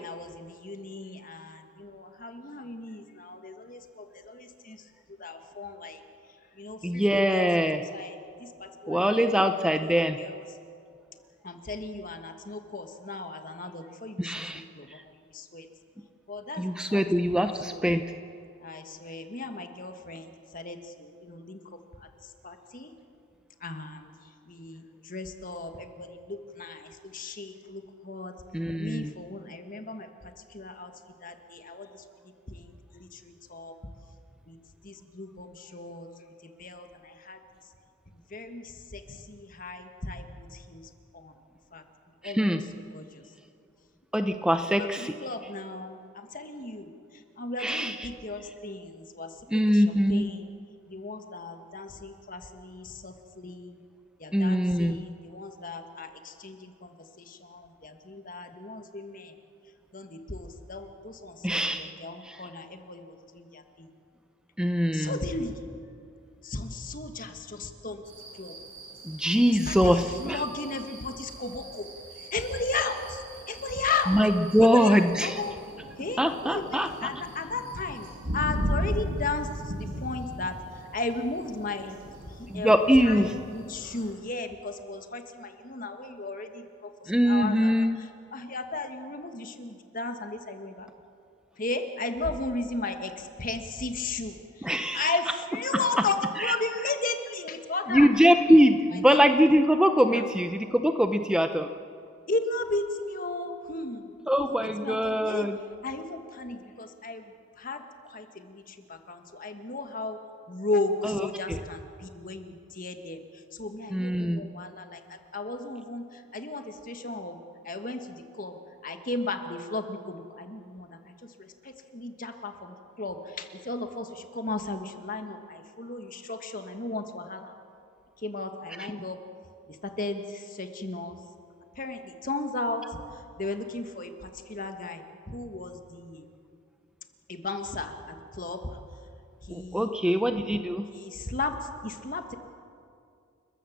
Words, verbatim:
I was in the uni, and you know how you know how uni is now. There's always club, there's always things to do that are fun, like you know, feeling dirty Yeah. outside. This We're particular day, always we were outside feeling then. dirty. I'm telling you, and at no cost. Now, as an adult, before you visit any club, omo, you will sweat. But that's You the sweat part or of you have it. to So spend. I swear, me and my girlfriend decided to, you know, link up at this party, and we dressed up. Everybody looked nice, looked chic, looked hot. Me, for one, I remember my particular outfit that day. I wore this really pink, glittery top with this blue bomb shorts with a belt, and I had this very sexy high tie boot heels on. In fact, it almost gorgeous. All the qua We were in the sexy. club now. I'm telling you. And we are doing the big girls things. We're sipping the champagne. The ones that are dancing classily, softly. They are dancing. The ones that are exchanging conversations. They are doing that. The ones women done the toast. Tho- Those ones safe. They were in their own corner. Everybody was doing their thing. Suddenly, some soldiers just stormed the club. They started Jesus. flogging everybody's koboko. Everybody out! Everybody out! My Everybody God. out! Omo, hey, me like at, tha- at that time, I had already danced to the point that I removed my um, Your high ears. boot shoe. Yeah, because it was hurting my. You know now when you're already in the club for some hours and uh, ah, you're tired, you remove the shoe, dance, and later you go back. Hey, I not even reason my expensive shoe. I flew out of the club immediately with one You hand. J P. My But like did the Koboko meet you? Did the Koboko beat you at all? it not beats me, oh, hmm. It Oh not my beats me at all. Hey, God. I even panicked because I had quite a military background, so I know how rogue Oh, soldiers okay. can be when you dare them. So me, I know no more wala. Like I, I wasn't even. I didn't want a situation of I went to the club, I came back, they flogged me. Koboko. I didn't want that. I just respectfully jacked back from the club. They said all of us we should come outside, we should line up. I follow instruction. I don't want to wahala. Came out, I lined up, they started searching us. Apparently, it turns out they were looking for a particular guy who was the a bouncer at the club. He Okay, what did he do? he slapped he slapped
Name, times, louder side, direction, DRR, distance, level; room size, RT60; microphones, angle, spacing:
voice 1, 0.0-4.8 5.2-6.0 6.5-7.7 7.9-9.3 9.9-10.4 11.4-15.0 15.3-15.7 16.3-17.8 18.6-22.1 22.4-22.9 23.6-24.1 24.5-28.3 28.8-30.9 31.2-33.8 34.5-34.6 34.8-36.1 36.4-37.4 38.1-41.3 41.7-41.8 42.2-43.2 44.6-50.5 50.9-53.8 54.2-59.3 59.9-63.9 64.9-65.6 66.4-68.0 68.3-68.6 69.6-71.9 72.1-74.1 74.6-75.5 76.0-78.1 78.3-82.0 82.2-82.7 83.0-87.7 88.0-90.9 91.6-98.1 98.5-98.6 98.9-99.2 100.1-100.2 102.3-104.1 104.5-105.5 105.8-110.2 110.5-118.6 118.8-127.5 128.2-129.2 129.7-131.2 131.7-136.3 137.3-138.8 139.4-139.9 140.9-142.3, left 3 dB, 40° left, 7 dB, 1.5 m, -35 dB
voice 2, 6.8-7.8 8.9-10.2 14.2-14.6 14.9-15.0 16.6-18.0 28.5-29.1 42.2-42.6 44.1-45.1 47.6-48.0 49.5-50.3 54.3-55.0 61.4-61.9 62.2-62.4 64.6-65.1 69.0-70.4 74.1-75.3 76.2-76.9 82.5-83.3 87.1-88.0 94.6-95.1 96.4-96.5 97.9-101.7 104.3-105.6 111.0-111.2 111.5-111.6 113.9-114.4 139.5-140.9, equal, 5° right, 7 dB, 0.6 m, -23 dB
sound 1, 68.1-84.1, equal, 70° right, 8.0 m, -38 dB
30.0 x 14.0 x 7.4 m, 2.4 s
head